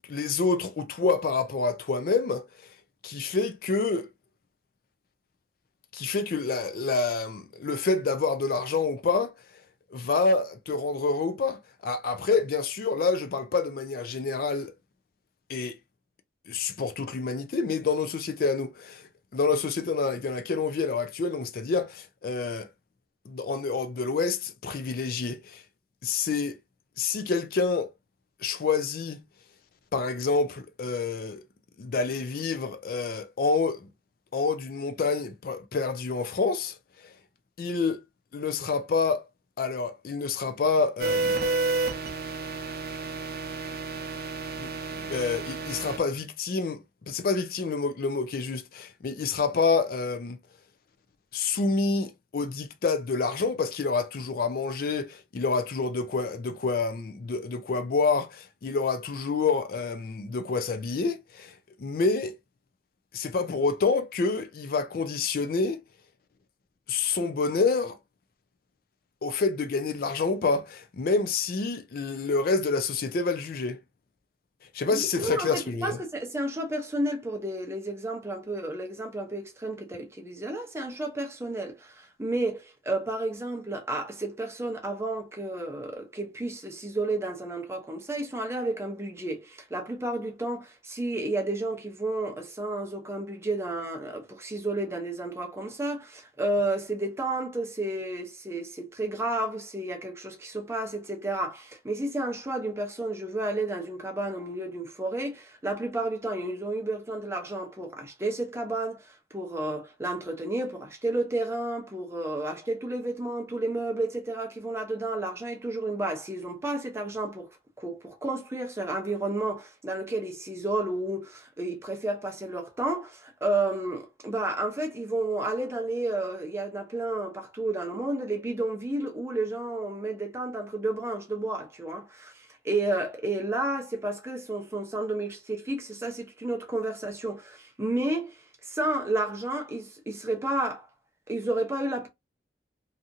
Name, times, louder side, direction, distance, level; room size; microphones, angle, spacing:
voice 1, 0.1-2.4 3.0-4.1 5.9-9.3 9.9-14.7 15.5-15.8 16.5-19.0 19.3-22.7 23.3-25.6 26.0-26.6 27.0-27.9 28.4-29.2 29.9-31.4 31.8-33.8 34.3-36.7 37.6-38.0 38.3-39.2 39.6-41.4 44.6-44.7 45.1-50.4 51.3-61.5 61.8-62.4 63.1-65.8 66.9-68.0 69.2-73.8 74.7-76.0, left 4 dB, 55° left, 0.4 m, -27 dB
sound 1, 41.0-46.0, right 3 dB, 55° right, 0.7 m, -30 dB
voice 2, 74.9-117.5 117.8-140.9 141.3-142.1, right 2 dB, 15° right, 0.6 m, -31 dB
2.7 x 2.5 x 2.5 m
head